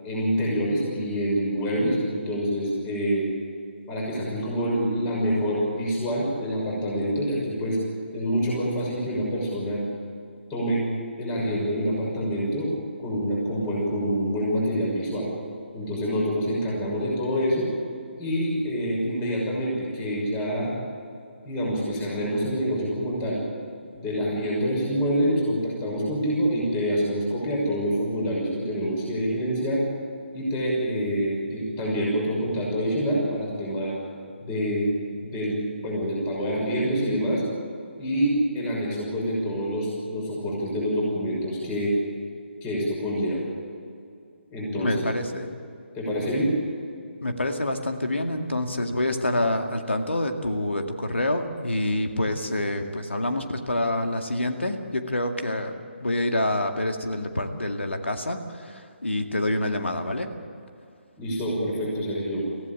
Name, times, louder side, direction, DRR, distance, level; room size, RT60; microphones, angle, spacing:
voice 1, 0.0-3.3 3.9-7.8 8.1-9.8 10.5-10.8 11.2-12.7 13.0-15.3 15.7-17.7 18.2-20.7 21.4-23.4 23.9-29.8 30.3-34.0 34.4-35.6 35.8-37.4 38.0-42.0 42.6-43.4 44.5-45.1 45.9-46.5 61.2-62.4, equal, 15° left, -3 dB, 5.9 m, -26 dB
voice 2, 44.8-45.5 47.2-60.3, left 1 dB, 75° left, 5 dB, 2.1 m, -27 dB
23.5 x 16.0 x 9.1 m, 2.4 s
figure-of-eight pair, 145°, 7 cm